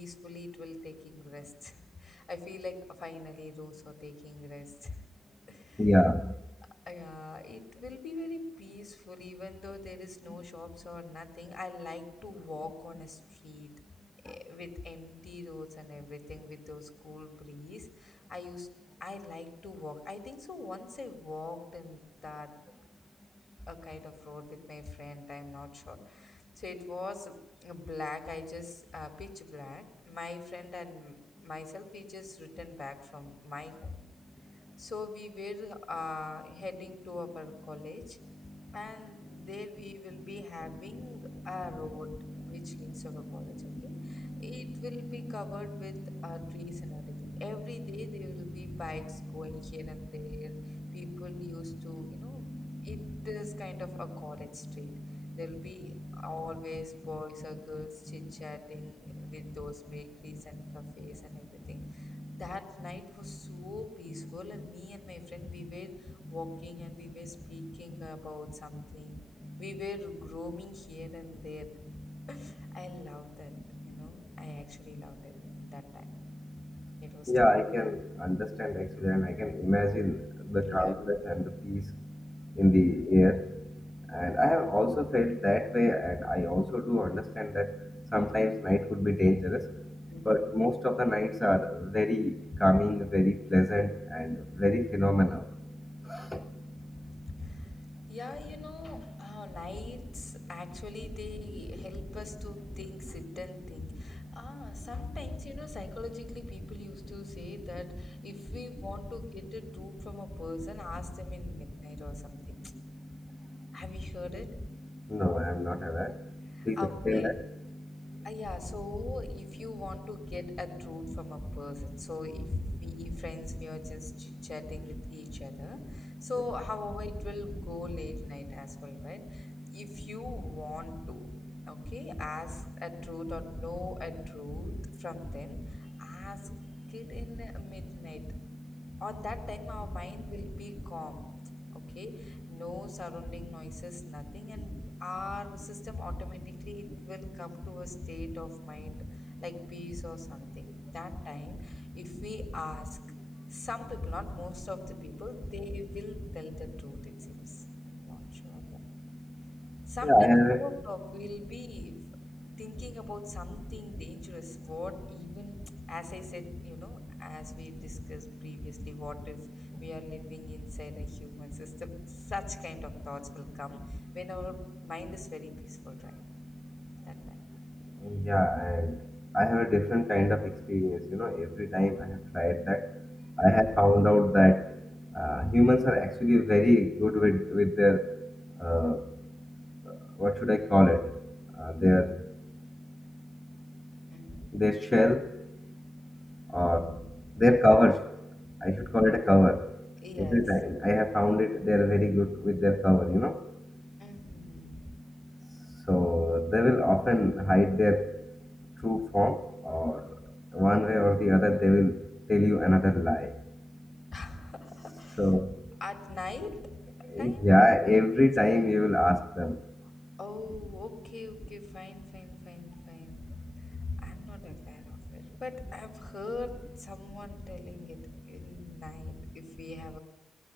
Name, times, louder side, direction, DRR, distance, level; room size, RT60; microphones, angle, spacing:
voice 1, 0.0-5.0 5.5-5.9 6.9-13.7 14.2-18.7 19.0-22.5 23.7-27.4 27.6-34.0 34.8-38.2 38.7-42.1 42.5-52.5 52.8-54.9 55.3-69.2 69.6-71.7 72.3-73.5 73.8-76.0 77.0-77.6 80.6-81.1 90.1-90.4 97.1-97.7 98.1-112.7 113.7-114.5 116.5-117.3 118.2-131.2 131.7-136.4 136.9-138.2 139.0-141.2 141.7-153.0 153.5-157.5 157.9-158.8 159.9-162.0 162.6-165.6 165.9-176.2 177.0-177.4 183.3-183.8 194.1-194.4 196.6-197.1 200.0-200.4 204.0-204.8 210.0-210.1 214.1-215.3 215.8-216.6 217.2-217.6 220.2-230.0, left 3 dB, 45° left, 7 dB, 4.5 m, -43 dB
voice 2, 5.8-6.3 42.6-42.8 43.1-44.8 46.4-47.4 50.2-51.0 52.2-52.9 54.7-54.9 55.2-55.4 56.1-56.3 77.3-81.9 82.5-83.4 84.1-87.7 88.1-89.7 90.2-95.5 96.0-96.5 115.1-116.2 116.6-117.3 117.7-117.8 118.1-118.2 144.6-144.8 160.0-160.6 178.0-179.0 179.3-182.9 183.4-184.7 185.1-188.1 188.6-189.1 189.8-191.1 191.6-192.2 194.5-195.3 196.5-196.9 197.4-198.1 198.6-199.7 200.2-203.4 205.9-208.1 208.8-210.1 210.5-212.0 212.3-213.3 215.2-215.5 217.0-219.6, left 1 dB, 10° left, 10 dB, 1.0 m, -26 dB
20.0 x 20.0 x 9.6 m, 0.98 s
cardioid pair, 90°, 0 cm